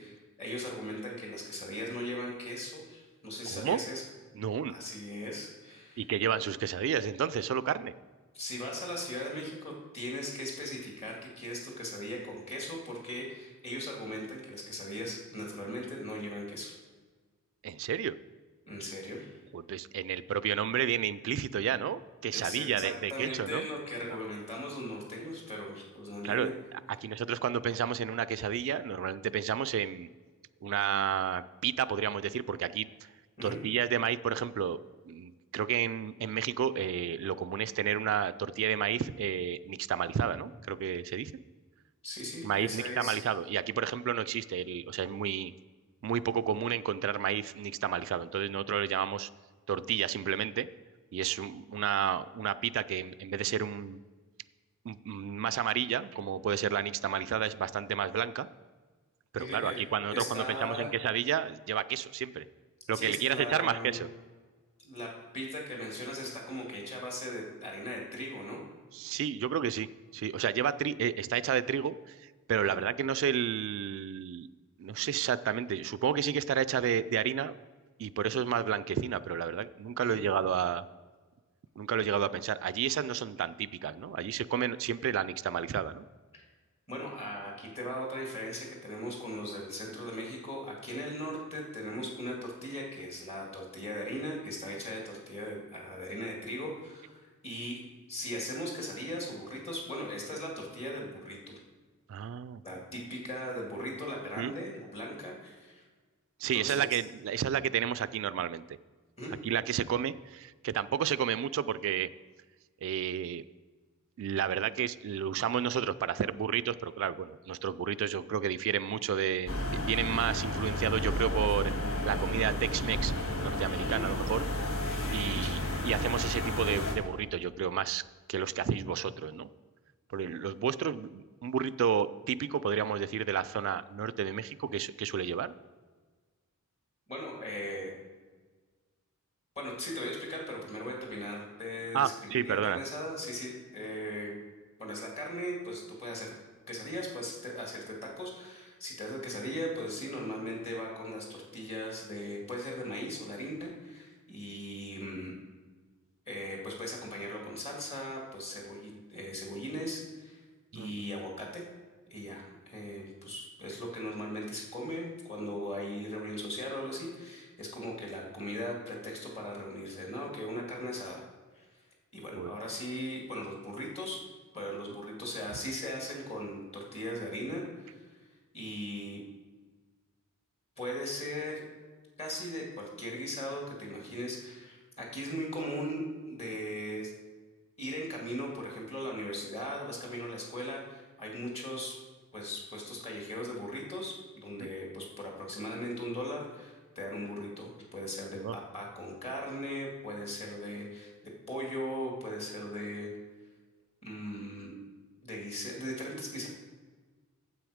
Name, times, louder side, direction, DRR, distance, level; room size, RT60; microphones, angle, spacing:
voice 1, 0.0-4.0 4.7-6.0 8.3-16.7 18.7-19.4 22.3-26.5 26.9-27.0 33.4-33.6 42.0-43.2 59.4-59.8 60.1-60.9 62.9-64.0 64.8-68.6 72.6-72.7 80.0-80.2 86.3-86.4 86.9-97.8 98.1-101.4 102.6-105.8 106.5-106.9 109.2-109.3 123.8-124.0 125.4-125.5 137.1-137.9 139.6-144.3 144.8-146.4 146.7-155.3 156.3-160.4 160.7-161.6 162.1-171.2 171.5-171.6 172.1-174.2 174.5-178.2 178.5-179.2 180.8-181.6 182.2-187.1 187.8-192.0 192.3-203.1 204.0-204.8 205.2-206.5, equal, 30° left, -1 dB, 2.1 m, -39 dB
voice 2, 3.5-3.8 4.4-4.7 6.0-7.9 17.6-18.1 19.5-23.7 26.2-26.6 27.0-30.1 30.6-32.9 33.4-34.8 35.0-41.3 42.4-45.5 46.0-49.3 49.7-50.7 51.1-54.0 54.9-58.5 59.3-62.4 62.9-64.1 68.9-69.9 70.1-72.1 72.5-74.5 74.8-77.5 78.0-80.8 81.8-86.0 102.1-102.6 104.4-104.5 106.4-108.8 109.4-112.1 112.8-113.4 114.2-119.6 119.9-121.7 122.0-124.4 125.1-128.0 128.3-129.5 130.1-135.5 141.9-142.8 160.7-161.0 172.3-172.5 194.6-194.7 198.3-198.5, right 9 dB, 65° right, 18 dB, 0.3 m, -31 dB
sound 1, 119.5-126.9, left 1 dB, 85° left, 1.5 m, -32 dB
9.2 x 7.7 x 5.0 m, 1.4 s
head